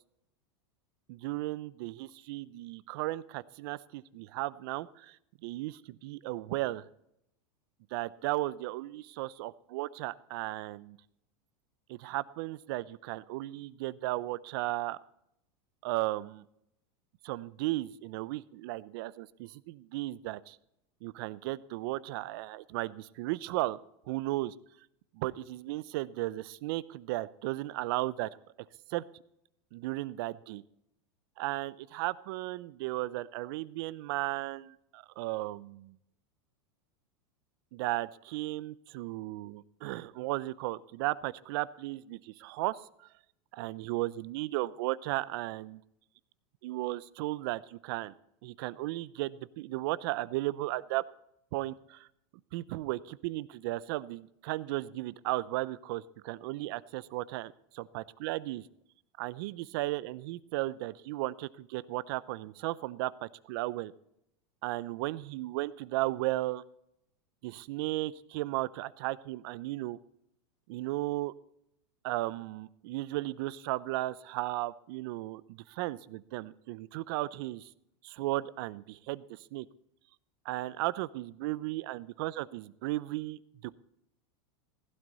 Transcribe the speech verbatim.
during the history, the current Katsina state we have now, there used to be a well that that was their only source of water, and it happens that you can only get that water um some days in a week. Like there are some specific days that you can get the water. Uh, it might be spiritual, who knows, but it is being said there's a snake that doesn't allow that except during that day. And it happened, there was an Arabian man um that came to what was it called, to that particular place with his horse, and he was in need of water, and he was told that you can he can only get the pe- the water available at that point. People were keeping it to themselves, they can't just give it out. Why? Because you can only access water some particular days. And he decided, and he felt that he wanted to get water for himself from that particular well. And when he went to that well, the snake came out to attack him. And you know you know um usually those travelers have, you know defense with them, so he took out his sword and behead the snake. And out of his bravery, and because of his bravery, the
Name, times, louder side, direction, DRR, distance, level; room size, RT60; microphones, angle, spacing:
voice 1, 1.1-5.2 5.4-6.8 7.9-11.0 11.9-15.0 15.8-16.4 17.2-20.6 21.0-23.8 24.1-24.5 25.1-28.3 28.9-29.0 29.7-30.6 31.4-36.0 37.7-43.1 43.5-45.8 46.6-48.1 48.4-51.0 51.5-52.1 52.5-58.7 59.2-63.9 64.6-66.6 67.4-70.0 70.7-71.3 72.0-77.7 78.0-79.7 80.4-83.7, right 18 dB, 55° right, 20 dB, 0.6 m, -35 dB
15.5 x 12.0 x 4.1 m, 0.77 s
supercardioid pair, 145°, 14 cm